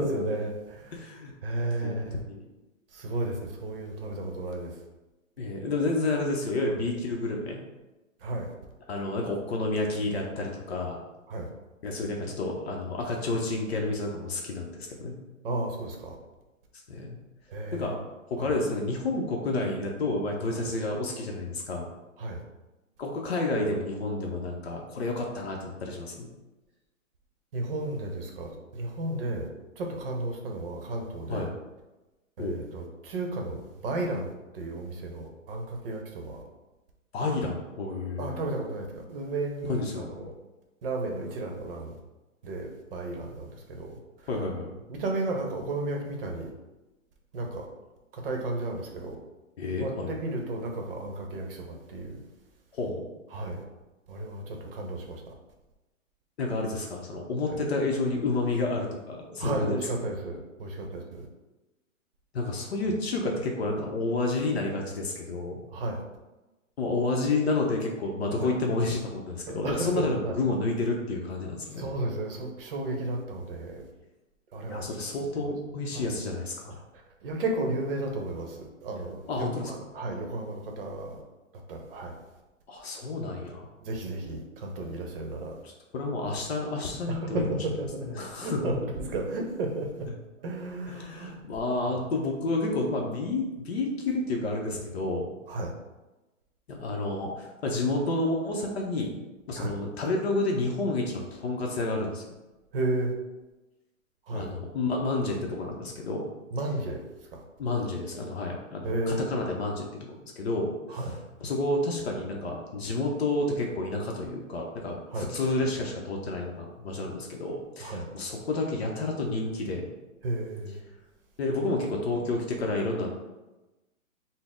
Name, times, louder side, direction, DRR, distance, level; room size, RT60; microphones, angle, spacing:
voice 1, 0.0-0.9 1.4-2.2 2.9-4.7 6.6-6.8 8.2-8.5 11.3-11.5 15.4-16.2 17.5-17.9 18.4-18.5 22.2-22.4 27.5-29.5 29.8-31.5 32.4-36.4 38.2-40.3 40.8-42.0 42.4-44.0 44.9-46.5 47.3-47.7 48.1-49.1 49.8-52.2 53.3-53.6 54.1-55.2 59.4-61.3 65.7-66.0 68.4-68.5 69.5-70.4 71.8-73.8 74.5-75.0 75.9-76.1 77.2-81.2 81.7-82.1 83.8-85.6 87.1-88.1 88.4-90.1 90.4-91.3 91.9-92.0 95.5-95.7 99.5-99.8 102.7-103.1 104.3-104.5 106.5-107.0 107.3-107.4 108.8-109.4 110.9-111.2 115.1-115.3 117.8-118.1 120.2-120.8, right 2 dB, 45° right, 1 dB, 0.7 m, -33 dB
voice 2, 0.9-1.3 1.8-2.0 2.3-2.5 5.4-7.6 8.9-11.0 11.8-15.2 16.9-17.2 17.7-18.0 18.3-21.9 23.0-26.3 31.3-31.5 32.4-32.6 37.1-38.4 39.7-40.1 44.3-44.8 49.6-50.1 52.7-53.1 56.4-59.8 62.3-65.7 66.8-71.8 74.7-76.7 79.3-79.9 82.7-83.7 85.6-87.4 88.1-88.7 90.9-95.3 96.7-99.1 99.5-102.2 104.3-106.3 107.6-109.9 110.2-119.9 121.4-123.1, left 2 dB, 50° left, 0 dB, 0.6 m, -30 dB
4.0 x 2.0 x 3.5 m, 1.1 s
hypercardioid pair, 140°, 40 cm